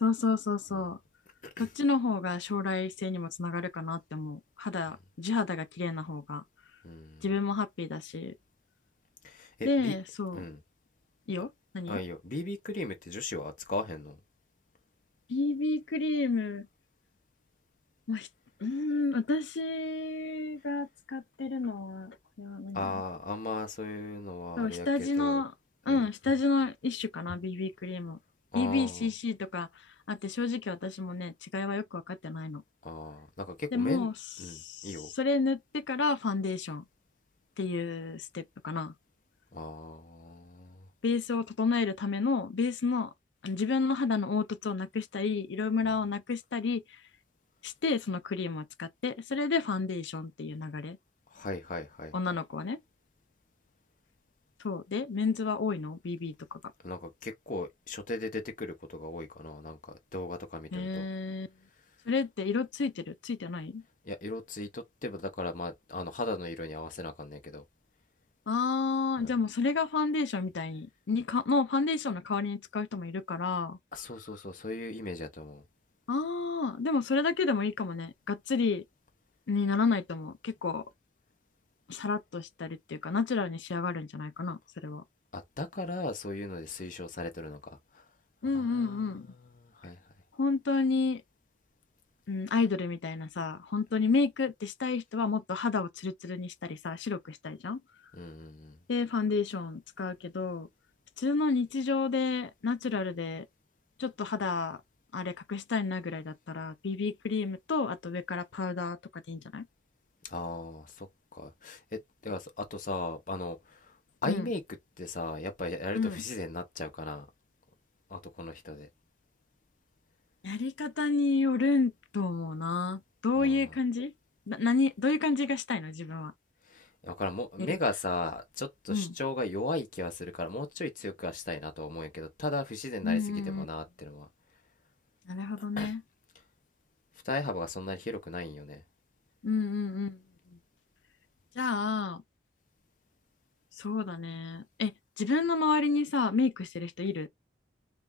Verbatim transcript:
そうそうそうそう。そっちの方が将来性にもつながるかなって思う。肌、地肌が綺麗な方が自分もハッピーだし。えで、B、そう、うん、いいよ。何？あ、いいよ。ビービー クリームって女子は扱わへんの？ ビービー クリーム、まあ、うーん、私が使ってるのはこれは何？ああ、あんまそういうのはあれやけど、下地の、うん、下地の一種かな、ビービー クリーム。ビービーシーシー とかあって正直私もね違いはよく分かってないの。ああ、なんか結構めん、うん、いいよ。それ塗ってからファンデーションっていうステップかな。ああ。ベースを整えるためのベースの自分の肌の凹凸をなくしたり色ムラをなくしたりしてそのクリームを使ってそれでファンデーションっていう流れ。はいはいはい。女の子はね。そうでメンズは多いの ビービー とかが。なんか結構初手で出てくることが多いかな。なんか動画とか見てると、えー、それって色ついてるついてない？いや色ついとってばだからまああの肌の色に合わせなあかんねんけど。あー、うん、じゃあもうそれがファンデーションみたいににかのファンデーションの代わりに使う人もいるから。あ、そうそうそう、そういうイメージだと思う。あー、でもそれだけでもいいかもね。がっつりにならないと思う。結構さらっとしたりっていうかナチュラルに仕上がるんじゃないかな、それは。あ、だからそういうので推奨されてるのか。うんうんうん。はいはい。本当に、うん、アイドルみたいなさ、本当にメイクってしたい人はもっと肌をツルツルにしたりさ、白くしたいじゃん。うんうんうん。でファンデーション使うけど、普通の日常でナチュラルでちょっと肌あれ隠したいなぐらいだったら ビービー クリームとあと上からパウダーとかでいいんじゃない？ああ、そっか。え、ではあとさ、あのアイメイクってさ、うん、やっぱりやると不自然になっちゃうかな、うん、男の人で。やり方によるんと思うな。どういう感じ？な、何、どういう感じがしたいの自分は。だからも目がさちょっと主張が弱い気はするから、うん、もうちょい強くはしたいなと思うんやけど、ただ不自然になりすぎてもなっていうのは、うん、なるほどね。二重幅がそんなに広くないんよね。うんうんうん。じゃあそうだね。え、自分の周りにさメイクしてる人いる？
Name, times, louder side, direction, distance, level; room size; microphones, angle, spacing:
voice 1, 0.0-1.0 1.6-6.4 7.2-8.3 9.6-10.5 11.3-12.0 15.3-16.7 18.1-18.3 18.6-23.0 24.6-25.5 25.9-28.2 28.5-29.7 30.1-32.6 33.7-34.1 34.5-36.8 37.6-38.9 41.0-43.1 43.4-46.8 47.6-51.0 52.1-52.8 54.6-56.6 60.7-61.5 62.1-63.8 68.5-73.8 76.1-78.8 79.5-80.8 81.9-85.0 88.4-89.3 90.4-91.2 92.3-97.8 98.9-100.7 101.2-103.5 104.0-104.8 105.1-109.7 114.3-114.5 115.9-116.2 120.4-124.1 124.5-126.3 127.6-127.7 128.9-129.1 133.0-133.7 135.3-136.0 139.4-140.2 140.5-140.6 141.6-142.2 143.8-147.3, left 4 dB, 75° left, 0.5 m, -30 dB
voice 2, 6.8-7.2 9.2-9.9 10.3-10.6 11.9-14.2 22.7-25.4 25.9-26.0 28.5-29.1 32.8-34.1 34.4-35.1 39.5-40.8 51.3-52.1 56.8-61.0 64.0-67.6 69.2-69.3 73.9-75.6 85.3-88.0 88.5-90.0 98.1-98.8 110.2-114.0 114.2-114.6 115.0-117.3 118.1-118.9 123.4-123.7 126.7-133.2 133.5-134.3 135.8-135.9 137.2-138.8, left 2 dB, 45° left, 0.8 m, -37 dB
3.3 x 2.4 x 3.6 m
head